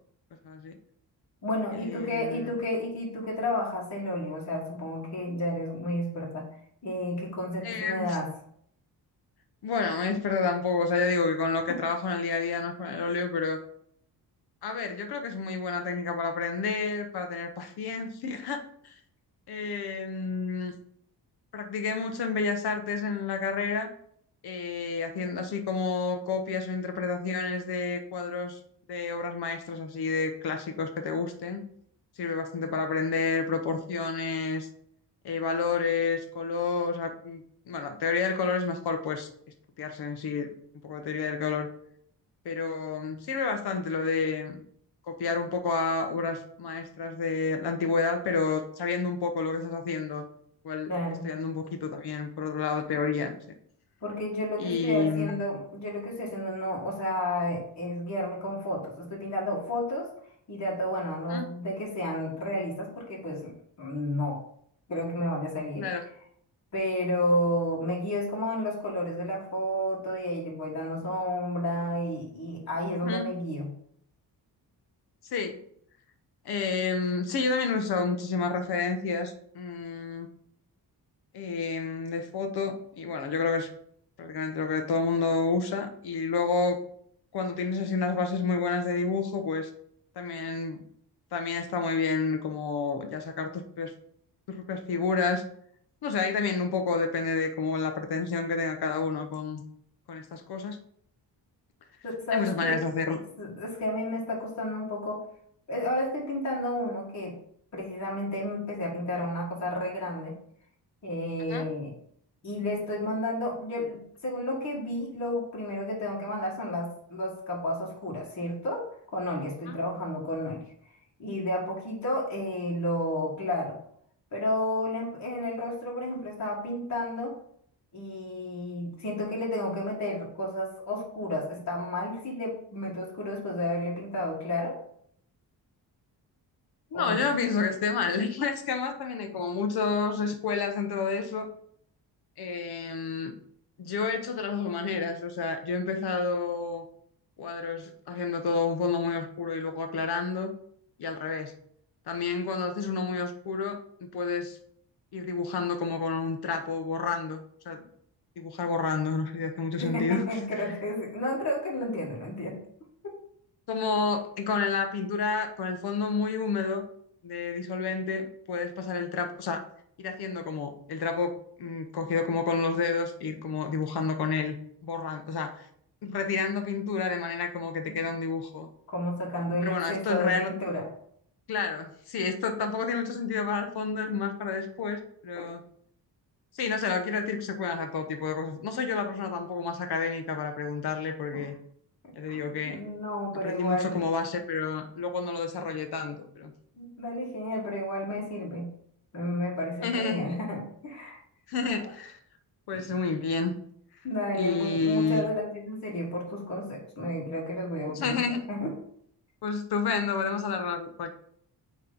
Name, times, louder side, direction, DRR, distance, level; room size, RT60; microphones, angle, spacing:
voice 1, 0.4-0.8 1.7-2.5 7.6-8.1 9.6-13.6 14.6-18.9 19.5-20.7 21.5-23.9 24.4-28.6 28.9-31.6 32.2-34.7 35.2-39.3 39.8-40.5 40.8-41.7 42.4-44.6 45.1-50.2 50.6-50.9 51.2-53.4 54.6-55.3 61.3-61.5 65.8-66.0 73.0-73.3 75.3-75.6 76.4-80.3 81.3-83.7 84.2-86.8 87.3-89.7 90.2-90.8 91.3-93.9 94.5-95.4 96.0-99.6 100.1-100.8 102.3-103.2 111.5-111.7 119.7-119.8 136.9-141.5 142.4-143.3 143.8-146.8 147.4-150.5 151.0-151.5 152.1-154.6 155.1-157.4 157.6-157.8 158.4-160.2 163.7-166.8 167.2-169.6 170.0-174.6 174.8-175.7 176.0-178.7 179.6-180.5 181.5-185.6 186.5-191.5 192.1-192.8 193.4-196.5 199.8-200.2 201.5-202.2 202.7-203.5 204.4-205.3 207.9-208.4 209.4-211.1, left 5 dB, 70° left, 7 dB, 1.0 m, -30 dB
voice 2, 1.4-6.5 6.8-8.3 11.7-11.8 50.9-51.2 54.0-60.1 60.5-63.5 63.8-64.4 64.9-65.9 66.7-73.7 102.0-102.8 103.4-105.2 105.7-107.3 107.7-110.4 111.0-111.9 112.4-120.6 121.2-123.8 124.3-127.3 127.9-134.8 136.9-137.2 159.8-162.6 177.9-178.0 178.9-180.8 184.1-184.2 185.3-185.5 191.3-191.5 192.3-194.0 196.8-198.7 199.1-201.2 201.8-201.9 202.7-202.8 204.0-208.2 208.5-208.7, left 1 dB, 45° left, -2 dB, 1.7 m, -31 dB
9.0 x 3.2 x 3.9 m, 0.66 s
wide cardioid pair, 140°, 40 cm